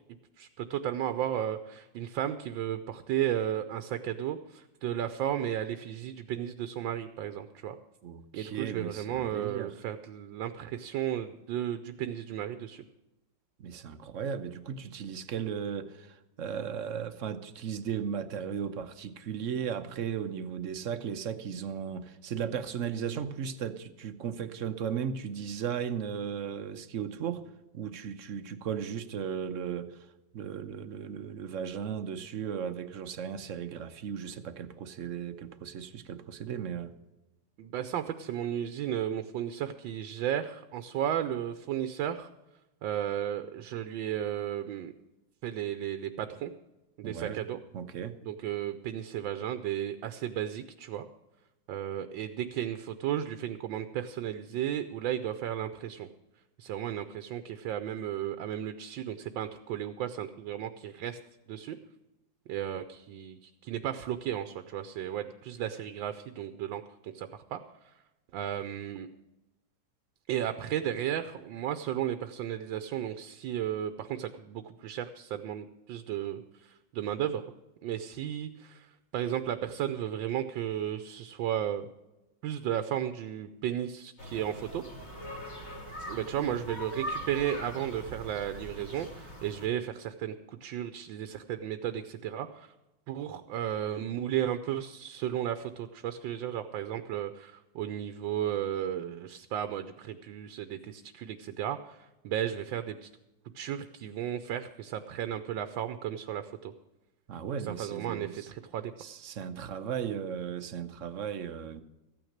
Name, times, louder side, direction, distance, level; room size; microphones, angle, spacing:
voice 1, 0.4-7.8 8.3-12.8 37.6-42.3 42.8-44.9 45.4-46.5 47.0-47.6 48.2-51.1 51.7-56.1 56.6-61.2 61.5-61.8 62.5-67.6 68.3-69.1 70.3-77.4 77.8-81.9 82.4-84.8 86.1-92.7 93.1-103.1 103.5-106.7 107.6-108.9, right 10 dB, 80° right, 1.4 m, -34 dB
voice 2, 8.0-9.7 13.6-30.1 30.3-37.0 47.0-47.4 47.7-48.2 107.3-108.5 109.0-111.8, right 8 dB, 60° right, 0.8 m, -36 dB
sound 1, 84.2-89.7, equal, 35° left, 2.5 m, -41 dB
14.5 x 9.2 x 6.5 m
omnidirectional pair, 2.1 m